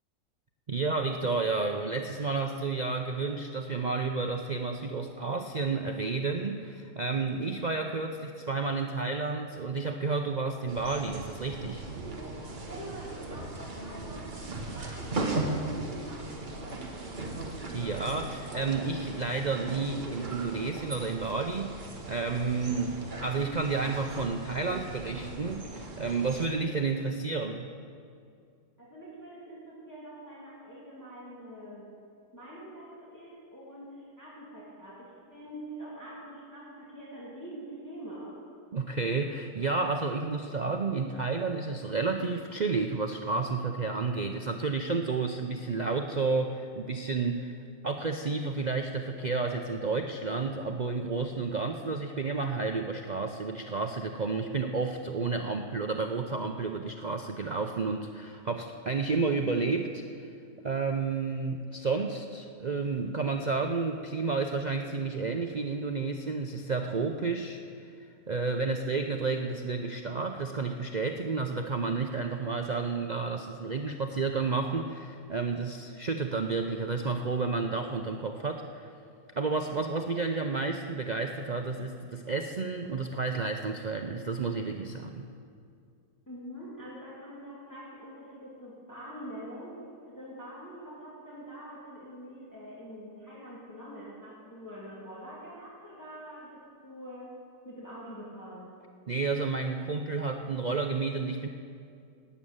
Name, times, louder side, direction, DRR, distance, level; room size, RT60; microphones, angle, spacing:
voice 1, 0.7-11.8 17.7-27.7 38.7-60.3 60.6-78.9 79.4-85.3 99.1-101.5, right 4 dB, 50° right, 4 dB, 0.5 m, -31 dB
sound 1, 10.7-26.5, right 2 dB, 35° right, 1.4 m, -38 dB
voice 2, 12.7-16.8 28.8-31.8 32.3-38.3 68.4-68.8 86.3-89.7 90.0-97.3 97.6-98.7, equal, 10° left, -8 dB, 2.6 m, -45 dB
12.5 x 9.5 x 8.8 m, 2.4 s
omnidirectional pair, 1.6 m